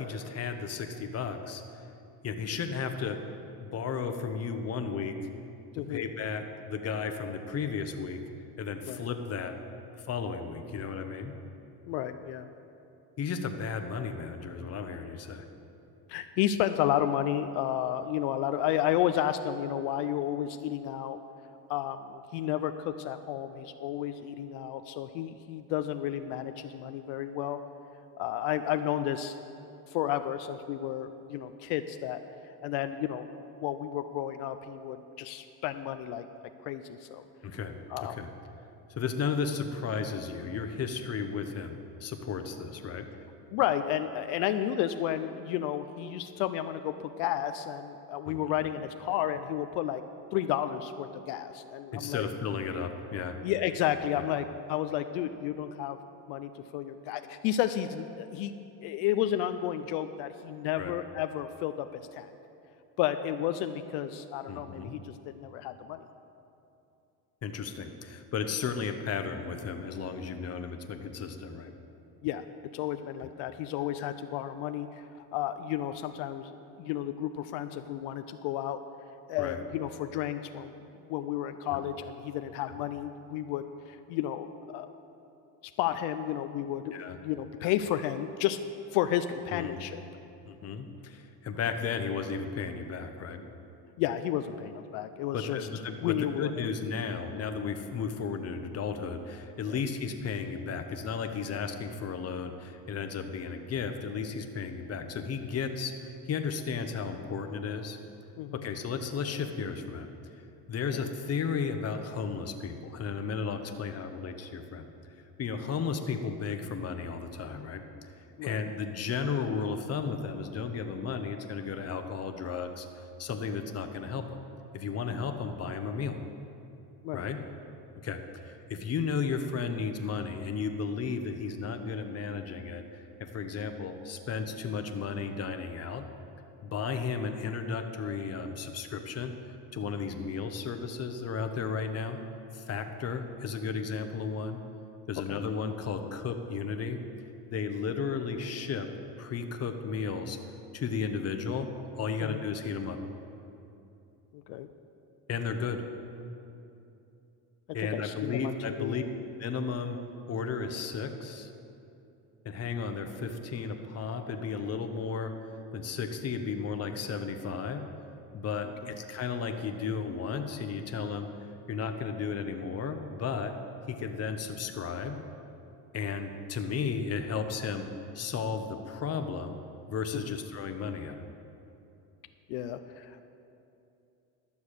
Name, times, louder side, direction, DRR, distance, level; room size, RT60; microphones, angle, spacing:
voice 1, 0.0-1.8 2.2-3.3 3.6-5.3 5.9-8.3 8.6-9.6 10.0-11.3 13.2-15.4 37.4-37.7 38.1-38.3 39.0-43.1 48.3-48.4 51.9-53.4 54.2-54.3 60.8-60.9 64.5-65.0 67.4-71.7 73.2-73.3 79.4-79.6 81.7-81.8 82.7-82.8 86.9-87.2 87.6-87.7 89.5-89.8 90.4-93.4 95.3-105.9 106.3-108.0 108.6-110.1 110.7-114.9 115.4-117.8 118.4-124.4 124.7-126.2 127.1-127.4 128.0-136.0 136.6-142.2 142.5-144.6 145.1-147.0 147.5-148.9 149.2-150.4 150.7-151.7 152.0-153.0 155.3-155.8 157.7-159.0 159.4-161.5 162.4-165.3 165.7-167.8 168.3-171.3 171.7-173.5 173.9-175.2 175.9-177.8 178.1-179.6 179.9-181.2, left 6 dB, 35° left, 7 dB, 0.9 m, -34 dB
voice 2, 11.9-12.5 16.1-21.2 21.7-27.6 28.2-29.4 29.9-32.2 32.6-33.2 33.6-36.2 36.6-37.2 37.9-38.2 43.5-50.0 50.3-52.3 53.4-56.0 56.3-58.5 58.8-62.3 63.0-66.0 72.2-72.4 72.7-78.8 79.3-80.8 81.1-84.9 85.8-88.6 88.9-90.0 94.0-95.6 96.0-96.7 99.7-99.8 108.4-108.6 118.4-118.6 127.0-127.2 140.0-140.1 145.3-145.4 152.2-152.4 154.3-154.7 157.9-159.0 180.1-180.2 182.5-183.2, left 11 dB, 85° left, 9 dB, 0.6 m, -32 dB
12.0 x 7.0 x 6.4 m, 2.7 s
cardioid pair, 110°, 41 cm